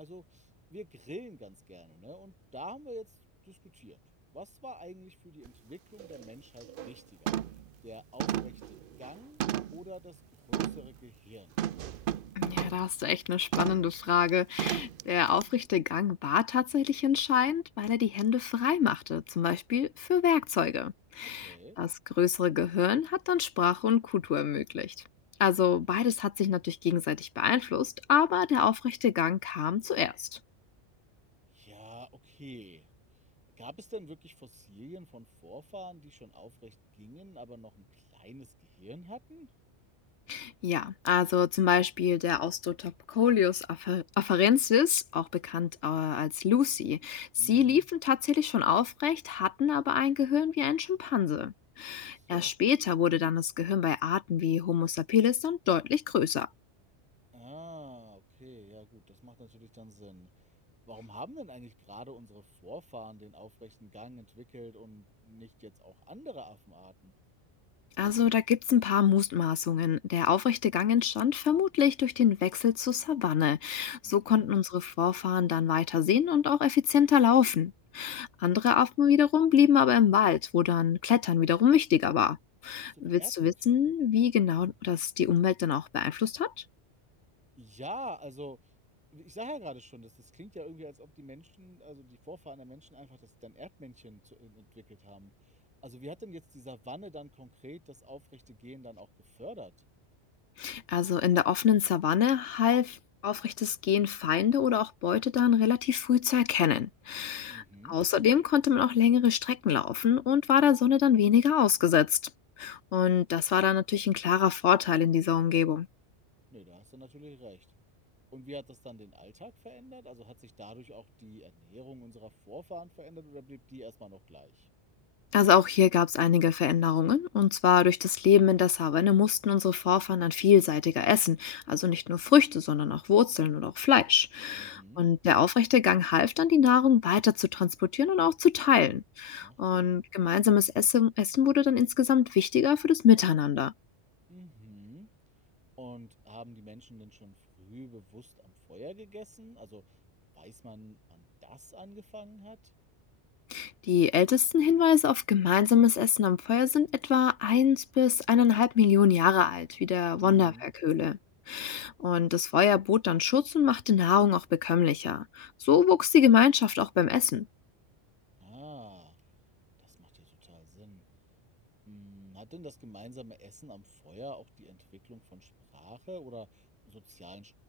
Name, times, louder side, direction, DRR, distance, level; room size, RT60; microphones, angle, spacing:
voice 1, 0.0-3.2 3.4-4.0 4.3-7.4 7.8-9.4 9.7-11.5 21.2-21.8 25.5-25.9 31.5-32.9 33.6-39.5 47.4-47.9 52.1-52.5 57.3-60.3 60.9-67.1 74.0-74.5 82.8-83.8 87.6-88.6 89.1-99.7 107.5-108.0 113.3-113.5 116.5-117.7 118.3-124.7 134.5-135.0 139.4-139.9 144.3-145.1 145.8-150.0 150.3-152.7 160.2-160.7 168.4-169.2 169.8-171.0 171.9-177.5, equal, 5° right, 4.9 m, -48 dB
sound 1, 5.5-5.6 6.0-6.2 6.6-6.9 7.3-7.7 8.2-9.9 10.5-10.9 11.6-12.9 13.5-13.9 14.6-15.0 15.4-15.5, right 10 dB, 60° right, 0.7 m, -33 dB
voice 2, 12.4-21.9 22.2-24.9 25.4-30.3 40.3-56.5 68.0-82.4 82.6-86.5 100.6-103.0 103.2-112.2 112.6-115.9 125.3-143.7 153.5-161.2 161.5-167.5, left 9 dB, 85° left, 1.2 m, -25 dB
open air
omnidirectional pair, 1.2 m